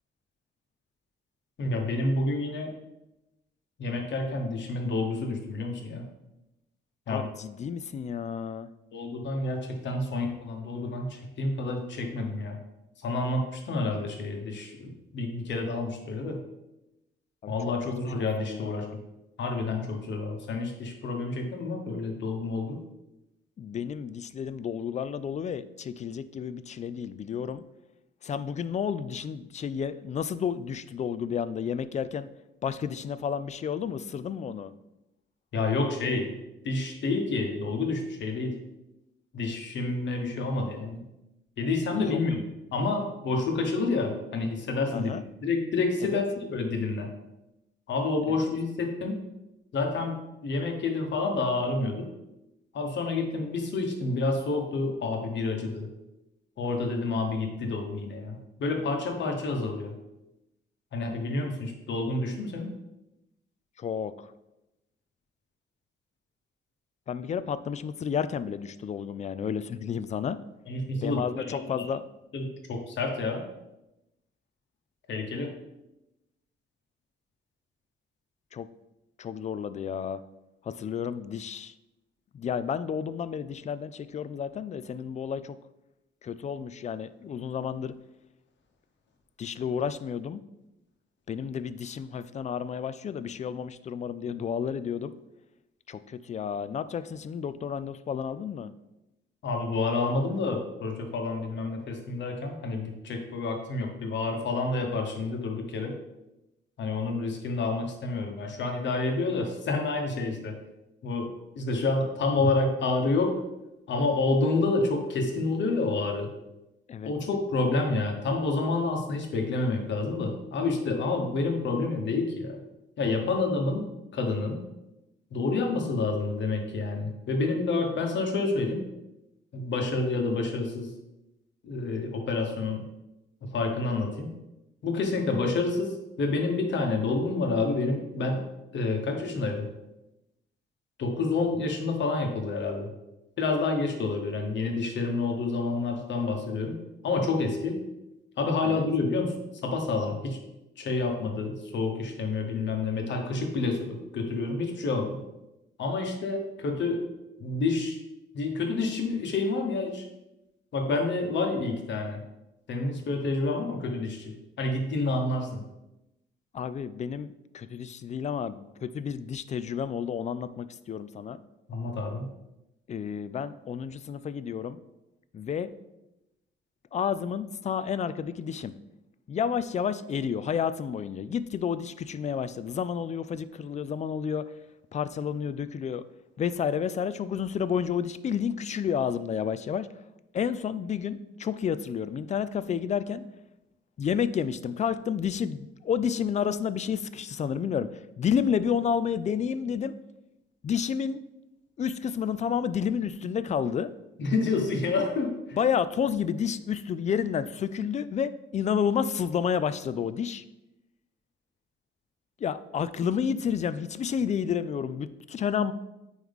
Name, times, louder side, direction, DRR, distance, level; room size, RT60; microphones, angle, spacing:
voice 1, 1.6-2.7 3.8-6.1 7.1-7.2 8.9-12.6 13.0-16.4 17.5-19.0 19.4-22.8 35.5-36.3 36.6-38.6 39.3-41.0 41.6-42.4 42.7-45.1 45.4-47.1 47.9-49.2 49.7-52.1 52.7-55.9 56.6-59.9 60.9-62.7 70.7-71.7 72.3-73.4 75.1-75.5 99.4-105.9 106.8-110.5 111.0-113.3 113.9-116.3 117.0-122.6 123.0-123.9 124.1-124.6 125.3-128.8 129.5-130.9 131.6-132.8 133.4-134.3 134.8-138.5 138.7-139.7 141.0-142.9 143.4-146.8 147.0-147.8 148.4-149.4 149.6-150.4 150.8-155.2 155.8-157.0 157.4-158.0 158.3-160.1 160.7-162.2 162.7-165.6 171.7-172.3 204.2-205.6, left 3 dB, 65° left, 3 dB, 1.2 m, -29 dB
voice 2, 7.1-8.7 17.4-17.5 17.8-19.0 23.6-27.6 28.2-32.3 32.6-34.7 42.0-42.2 44.9-45.2 46.0-46.2 48.3-48.5 63.8-64.3 67.1-70.4 71.0-72.1 78.5-78.7 79.2-80.2 80.6-81.7 82.3-85.6 86.2-87.9 89.4-90.4 91.3-95.1 95.9-98.7 114.3-114.4 116.9-117.1 148.6-148.8 166.5-171.4 172.9-174.8 175.3-175.7 176.9-178.7 179.3-184.4 184.9-186.0 186.4-189.9 190.3-193.2 194.0-199.9 200.6-201.2 201.8-203.9 205.5-210.4 212.4-215.7, left 7 dB, 35° left, 14 dB, 0.4 m, -31 dB
9.2 x 3.1 x 3.6 m, 0.93 s
cardioid pair, 90°, 20 cm